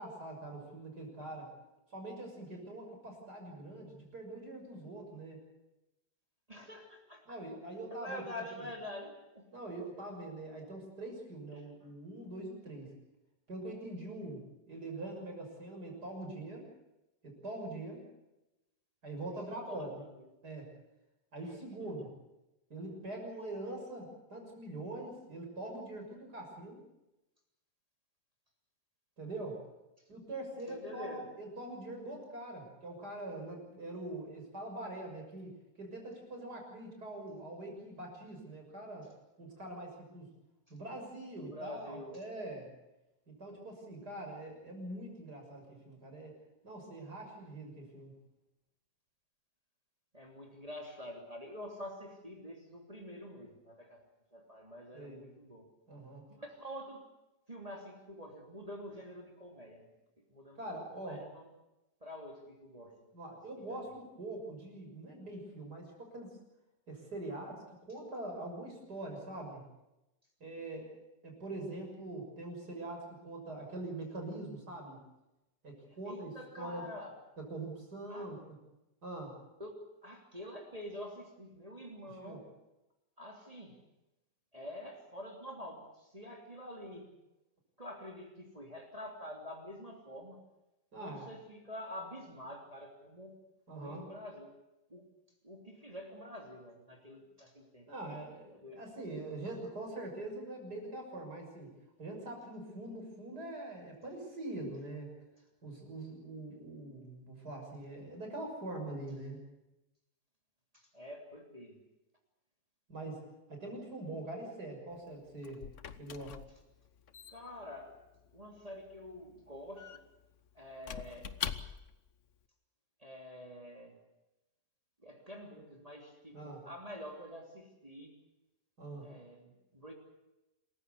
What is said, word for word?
engraçado, cara, o filme daquele cara. Somente assim, que ele tem uma capacidade grande de perder o dinheiro dos outros, né? Aí, aí eu tava é verdade, vendo, é verdade. Não, eu tava vendo, né? Aí tem uns três filmes, né? O um, o dois e o três. Pelo que eu entendi, um, ele ganha na Mega Sena, ele toma o dinheiro, ele toma o dinheiro, aí volta a virar pobre. É. Aí o segundo, ele pega uma herança, tantos milhões, ele toma o dinheiro todo do cassino. Entendeu? E o terceiro, ele toma, ele toma o dinheiro do outro cara, que é o cara, era o, eles falam Baré, né? Que, que ele tenta tipo, fazer uma crítica ao, ao Eike Batista, né? O cara, um dos caras mais ricos do Brasil. Do Brasil. Tal, é. Então, tipo assim, cara, é, é muito engraçado aquele filme, cara. É, não, você racha de rir daquele filme. É muito engraçado, cara. E eu só assisti desses no primeiro mesmo, né, mas era é. muito bom. Uhum. Mas qual outro filme assim que tu gosta? Mudando o gênero de comédia. Mudando cara, de comédia ó, pra outro que tu gosta. Não, eu gosto um pouco de, não é bem filme, mas tipo aqueles é, seriados que contam alguma história, sabe? É, é, por exemplo, tem um seriado que conta aquele mecanismo, sabe? É que conta Eita, a história cara. da corrupção. Ah. Eu, aquele é peso, eu assisti, meu irmão, assim, é fora do normal. Se aquilo ali, que eu acredito que foi retratado da mesma forma, ah. você fica abismado, cara, como uhum. o Brasil. O, o que fizer com o Brasil, né, naquele, naquele tempo. Ah, é, assim, a gente com certeza não é bem daquela forma, mas assim, a gente sabe que no fundo, no fundo é, é parecido, né? Os, os, o, o, vou falar assim, é, é daquela forma ali, né? É, foi feio. Mas aí tem muito filme bom, cara, e série, qual série que você, você gosta? Cara, uma série que eu gosto é. É. É porque é muitas, mas tipo, ah. a melhor que eu já assisti ah. é Break,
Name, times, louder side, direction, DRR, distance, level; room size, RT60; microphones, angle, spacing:
voice 1, 0.0-1.5 1.9-5.4 7.3-8.2 8.5-8.6 9.5-12.9 13.5-16.7 17.2-18.0 19.0-20.0 20.4-20.7 21.3-22.1 22.7-26.8 29.2-29.6 30.1-39.1 39.4-40.3 40.7-42.7 43.3-46.3 46.6-48.2 54.9-55.2 55.9-56.3 60.6-61.2 63.1-66.3 66.9-69.6 70.4-70.9 71.2-75.0 75.6-76.3 76.6-76.9 77.4-78.4 79.0-79.4 82.2-82.4 90.9-91.3 93.7-94.1 97.9-101.7 102.0-105.1 105.6-109.4 112.9-113.2 113.5-115.6 116.0-116.4 126.3-126.6 128.8-129.1, right 2 dB, 65° right, 2 dB, 7.0 m, -43 dB
voice 2, 6.5-7.4 7.9-9.5 11.5-11.9 19.7-20.3 30.7-31.3 41.4-42.2 50.1-54.0 54.3-55.7 56.3-57.0 57.5-59.9 60.3-61.5 62.0-62.9 63.7-63.9 76.0-77.2 78.1-78.3 79.6-82.4 83.2-83.8 84.5-87.1 87.8-90.4 90.9-93.4 93.7-94.5 94.9-95.1 95.4-97.9 98.4-98.8 110.7-111.8 117.3-117.9 118.3-120.0 120.5-121.3 123.0-123.9 125.0-128.1 129.0-129.9, left 1 dB, 20° right, 1 dB, 3.2 m, -47 dB
Squeak / Wood, 114.9-122.1, left 7 dB, 50° left, 1.2 m, -45 dB
27.0 x 15.5 x 8.3 m, 0.95 s
omnidirectional pair, 1.9 m